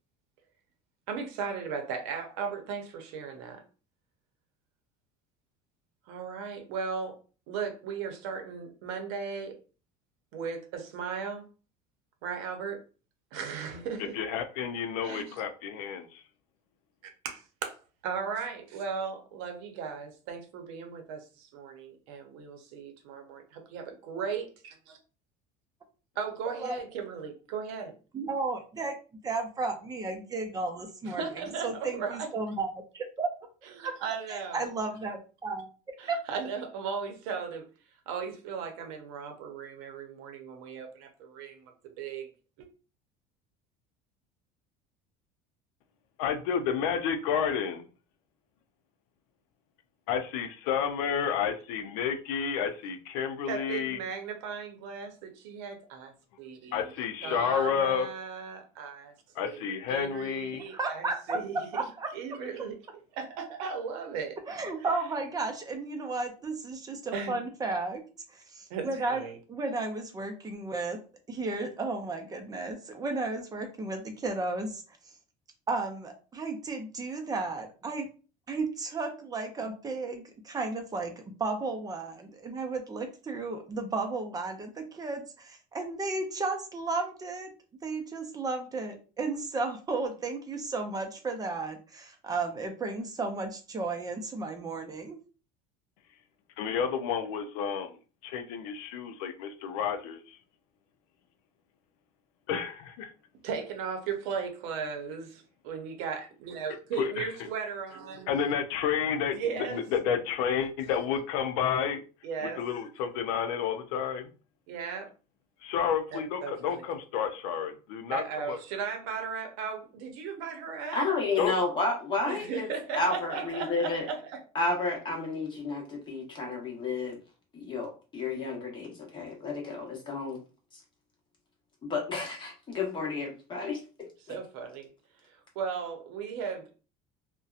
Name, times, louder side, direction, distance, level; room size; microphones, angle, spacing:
voice 1, 1.1-3.6 6.1-7.2 7.5-9.6 10.3-11.5 12.2-12.8 13.3-14.2 15.0-15.4 17.2-17.8 18.0-25.0 26.2-27.9 31.1-32.3 33.8-34.6 36.0-37.7 38.1-42.3 42.6-42.7 53.5-56.8 57.2-61.8 62.1-62.7 63.1-64.4 67.1-67.4 68.7-69.4 103.4-108.4 109.3-109.8 112.2-112.6 114.7-115.1 116.1-116.8 118.1-121.0 122.3-124.5 134.3-134.9 135.3-136.8, right 6 dB, 80° right, 0.7 m, -36 dB
voice 2, 14.1-16.2 46.2-47.8 50.1-54.0 56.7-58.1 59.3-60.6 96.6-100.4 102.5-103.1 106.9-107.5 108.3-112.0 112.4-114.3 115.6-118.6 121.4-121.5, left 7 dB, 85° left, 0.5 m, -30 dB
voice 3, 28.1-28.9 29.2-31.2 31.6-33.3 33.8-33.9 34.3-36.2 60.7-61.4 61.7-62.1 64.5-68.0 68.3-71.0 71.3-75.1 75.7-78.1 78.5-81.1 81.4-87.5 87.8-95.2, right 3 dB, 20° right, 0.5 m, -34 dB
voice 4, 120.9-124.1 124.5-127.2 127.5-130.4 131.8-134.3, left 3 dB, 25° left, 0.9 m, -31 dB
2.7 x 2.1 x 2.4 m
cardioid pair, 125°, 18 cm